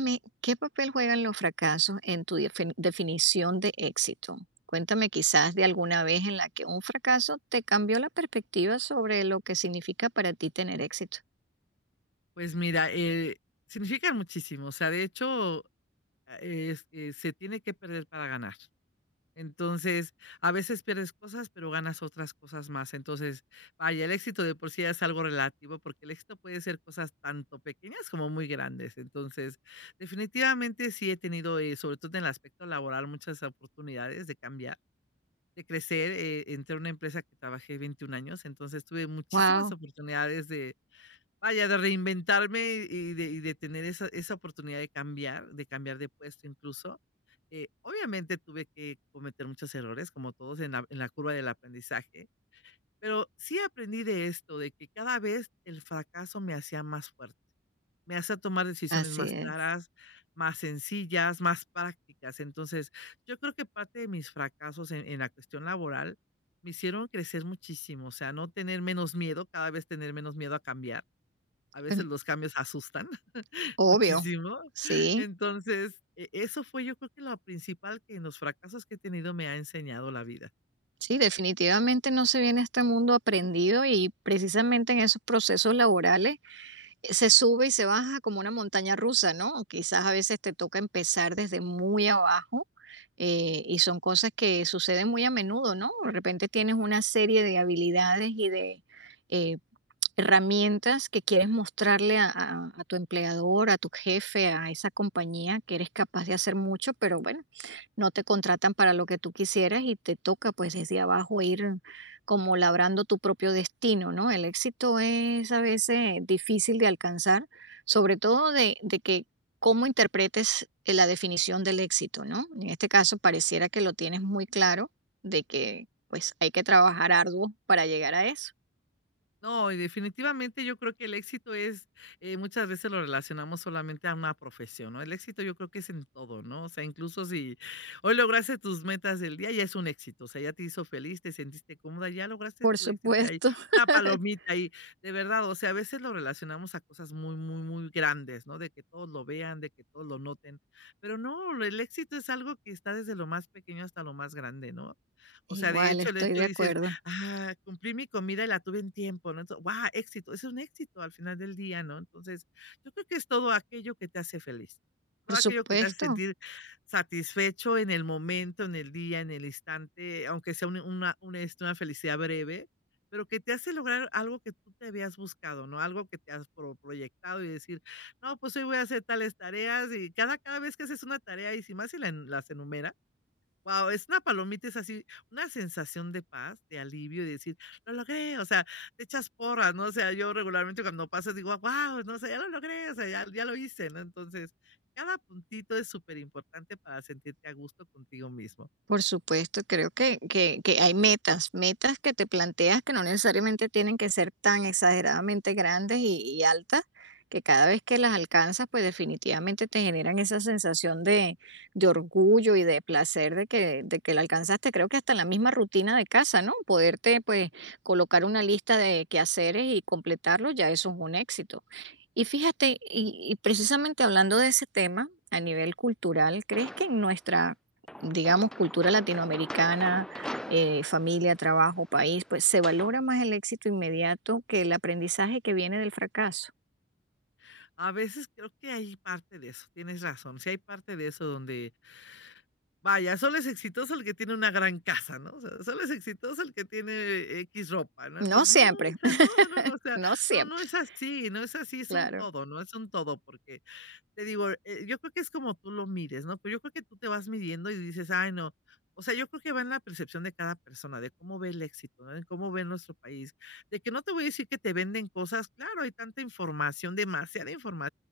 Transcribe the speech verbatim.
Me- ¿Qué papel juegan los fracasos en tu defin- definición de éxito? Cuéntame quizás de alguna vez en la que un fracaso te cambió la perspectiva sobre lo que significa para ti tener éxito. Pues mira, eh, significan muchísimo. O sea, de hecho, es eh, se tiene que perder para ganar. Entonces, a veces pierdes cosas, pero ganas otras cosas más. Entonces, vaya, el éxito de por sí es algo relativo, porque el éxito puede ser cosas tanto pequeñas como muy grandes. Entonces, definitivamente sí he tenido, eh, sobre todo en el aspecto laboral, muchas oportunidades de cambiar, de crecer. Eh, entré a una empresa que trabajé veintiún años, entonces tuve muchísimas Wow, oportunidades de, vaya, de reinventarme y de y de tener esa esa oportunidad de cambiar, de cambiar de puesto incluso. Eh, obviamente tuve que cometer muchos errores, como todos en la en la curva del aprendizaje, pero sí aprendí de esto, de que cada vez el fracaso me hacía más fuerte, me hacía tomar decisiones así más es. claras, más sencillas, más prácticas. Entonces, yo creo que parte de mis fracasos en en la cuestión laboral me hicieron crecer muchísimo, o sea, no tener menos miedo, cada vez tener menos miedo a cambiar. A veces Bueno, los cambios asustan obvio, muchísimo. sí. Entonces, e eso fue, yo creo que lo principal que en los fracasos que he tenido me ha enseñado la vida. Sí, definitivamente no se viene a este mundo aprendido y precisamente en esos procesos laborales eh, se sube y se baja como una montaña rusa, ¿no? Quizás a veces te toca empezar desde muy abajo eh, y son cosas que suceden muy a menudo, ¿no? De repente tienes una serie de habilidades y de eh, herramientas que quieres mostrarle a, a- a tu empleador, a tu jefe, a esa compañía que eres capaz de hacer mucho, pero bueno, no te contratan para lo que tú quisieras y te toca pues desde abajo ir como labrando tu propio destino, ¿no? El éxito es a veces difícil de alcanzar, sobre todo de, de que cómo interpretes eh, la definición del éxito, ¿no? En este caso pareciera que lo tienes muy claro de que pues hay que trabajar arduo para llegar a eso. No, y definitivamente yo creo que el éxito es, eh, muchas veces lo relacionamos solamente a una profesión, ¿no? El éxito yo creo que es en todo, ¿no? O sea, incluso si hoy lograste tus metas del día, ya es un éxito, o sea, ya te hizo feliz, te sentiste cómoda, ya lograste Por tu éxito, ahí, supuesto. una palomita ahí, de verdad, o sea, a veces lo relacionamos a cosas muy, muy, muy grandes, ¿no? De que todos lo vean, de que todos lo noten, pero no, el éxito es algo que está desde lo más pequeño hasta lo más grande, ¿no? O sea, de Igual, hecho, el estoy hecho de dices: acuerdo. "Ah, cumplí mi comida y la tuve en tiempo", ¿no? Entonces, guau, éxito, es un éxito al final del día, ¿no? Entonces, yo creo que es todo aquello que te hace feliz, Por todo aquello que te hace supuesto. sentir satisfecho en el momento, en el día, en el instante, aunque sea un una una, este, una felicidad breve, pero que te hace lograr algo que tú te habías buscado, ¿no? Algo que te has pro proyectado y decir: "No, pues hoy voy a hacer tales tareas", y cada cada vez que haces una tarea, y si más si la en las enumeras. Wow, es una palomita, es así, una sensación de paz, de alivio y decir: "Lo logré", o sea, te echas porras, ¿no? O sea, yo regularmente cuando pasa digo: "Guau, no sé, ya lo logré, o sea, ya ya lo hice", ¿no? Entonces, cada puntito es súper importante para sentirte a gusto contigo mismo. Por supuesto, creo que, que, que hay metas, metas que te planteas que no necesariamente tienen que ser tan exageradamente grandes y, y altas, que cada vez que las alcanzas, pues definitivamente te generan esa sensación de, de orgullo y de placer de que, de que la alcanzaste. Creo que hasta en la misma rutina de casa, ¿no? Poderte, pues, colocar una lista de quehaceres y completarlo, ya eso es un éxito. Y fíjate, y, y precisamente hablando de ese tema, a nivel cultural, ¿crees que en nuestra digamos, cultura latinoamericana, eh, familia, trabajo, país, pues se valora más el éxito inmediato que el aprendizaje que viene del fracaso? A veces creo que hay parte de eso, tienes razón, sí hay parte de eso donde, vaya, solo es exitoso el que tiene una gran casa, ¿no? O sea, solo es exitoso el que tiene equis ropa, ¿no? No Entonces, no, siempre, o sea, no, no, no, o sea, no no, no siempre, es así, no es así, es un claro. todo, ¿no? Es un todo, porque te digo, eh, yo creo que es como tú lo mires, ¿no? Pero yo creo que tú te vas midiendo y dices: "Ay, no". O sea, yo creo que va en la percepción de cada persona, de cómo ve el éxito, ¿no? De cómo ve nuestro país. De que no te voy a decir que te venden cosas, claro, hay tanta información, demasiada información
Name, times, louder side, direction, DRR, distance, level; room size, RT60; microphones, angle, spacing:
voice 1, 0.0-4.4 4.7-11.1 39.3-39.7 58.9-59.5 71.9-72.0 73.8-74.3 74.8-75.2 81.0-99.6 100.2-119.2 119.6-124.9 125.2-125.9 126.1-128.5 142.6-144.2 155.5-156.9 165.3-166.2 198.9-227.5 228.0-236.5 248.2-250.5 251.9-252.3, right 3 dB, 75° right, 7.0 m, -26 dB
voice 2, 12.4-13.4 13.7-15.6 16.3-18.6 19.4-33.5 33.8-34.8 35.7-47.0 47.5-52.3 52.6-52.7 53.0-54.7 55.0-57.3 58.1-61.9 62.2-66.2 66.6-71.0 71.7-80.5 129.4-143.4 143.8-149.7 149.9-154.9 155.2-160.7 161.0-164.7 165.3-172.7 173.1-174.5 174.8-182.9 183.7-194.5 195.0-197.7 198.0-198.7 237.4-242.4 242.8-258.5 259.0-267.9, left 3 dB, 80° left, 5.2 m, -34 dB
sound 1, 226.5-227.1 227.9-233.0, equal, 5° left, 6.6 m, -42 dB
open air
head